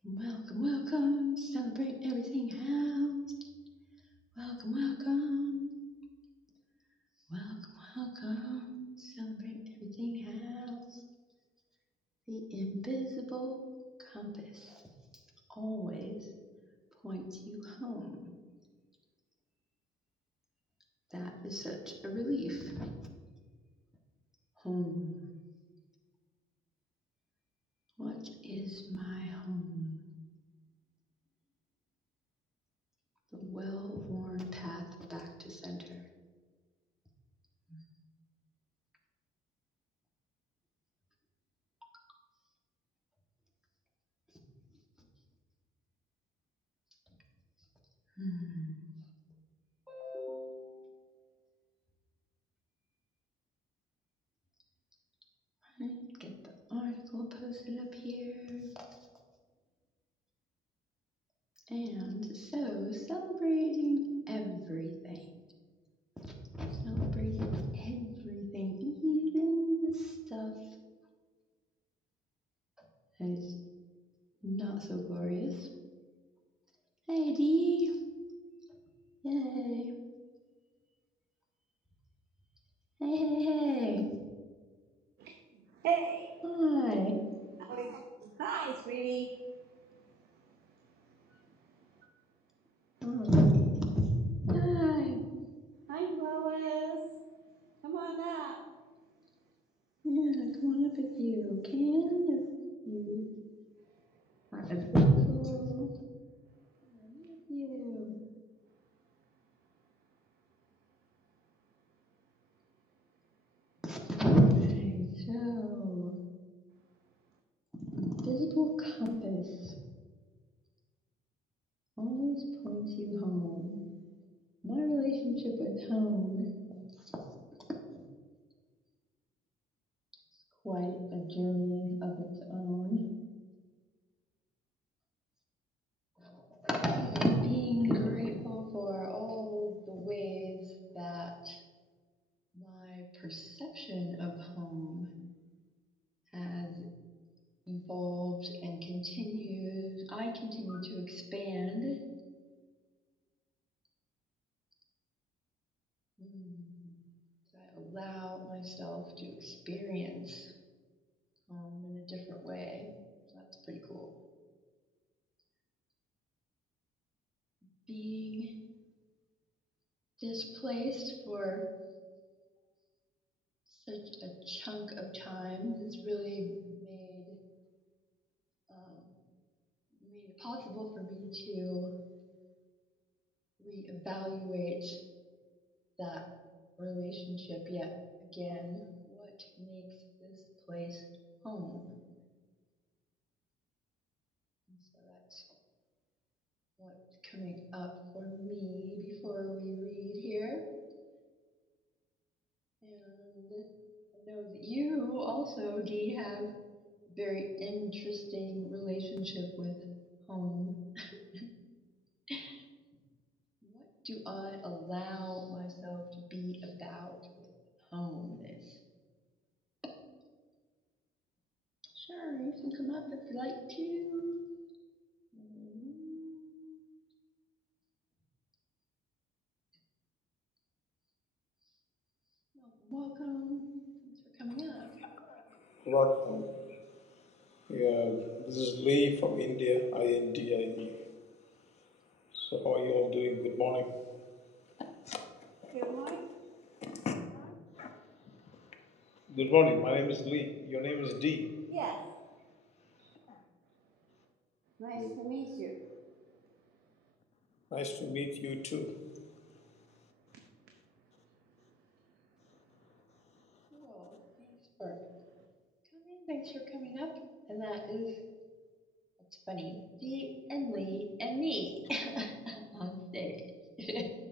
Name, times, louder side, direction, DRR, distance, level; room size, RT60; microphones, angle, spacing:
voice 1, 0.0-3.2 4.4-5.7 7.3-9.6 10.0-11.0 12.3-13.6 14.0-14.8 15.5-16.3 17.0-18.2 21.1-22.9 24.6-25.2 28.0-30.0 33.3-34.8 35.1-36.0 37.7-37.8 48.2-48.8 49.9-50.9 55.8-56.3 56.7-59.0 61.7-65.2 66.2-70.7 73.2-73.5 74.4-75.7 77.1-78.0 79.2-79.9 83.0-84.1 86.4-87.2 93.0-95.2 100.0-102.4 102.8-103.3 104.5-105.9 106.8-108.2 113.8-116.2 117.8-119.8 122.0-123.8 124.6-126.5 127.0-127.2 127.9-128.0 130.6-133.1 136.2-141.6 142.5-145.1 146.3-146.9 147.7-152.0 156.2-156.9 157.5-160.5 161.5-163.0 163.3-164.1 167.9-168.5 170.2-171.6 173.7-177.4 178.7-179.0 180.0-181.9 183.6-185.0 186.0-186.2 186.8-187.9 188.2-189.3 189.6-189.9 190.2-190.3 190.7-191.0 191.4-191.9 194.7-195.4 196.8-197.0 197.2-200.6 202.8-203.6 204.1-206.5 207.1-209.8 210.3-211.5 212.3-212.6 213.6-217.5 217.9-218.8 219.8-219.9 221.9-224.4 225.3-226.8 232.5-233.6 234.0-234.1 234.4-234.9 263.7-265.0 265.9-267.1 267.5-268.2 269.5-273.4 273.8-274.0, equal, 5° right, 0 dB, 1.4 m, -35 dB
voice 2, 85.7-86.3 87.6-89.3 95.9-97.0 97.8-98.6 245.7-246.2 251.7-252.0 253.0-253.1 254.8-255.8, right 6 dB, 70° right, 3 dB, 0.8 m, -36 dB
voice 3, 235.8-236.4 237.7-238.2 238.5-240.9 242.3-243.9 245.1-245.2 245.6-245.7 246.8-247.9 249.3-251.5 255.0-255.1 257.7-258.9, left 4 dB, 40° left, 5 dB, 0.9 m, -31 dB
9.6 x 7.0 x 2.7 m, 1.5 s
cardioid pair, 110°, 17 cm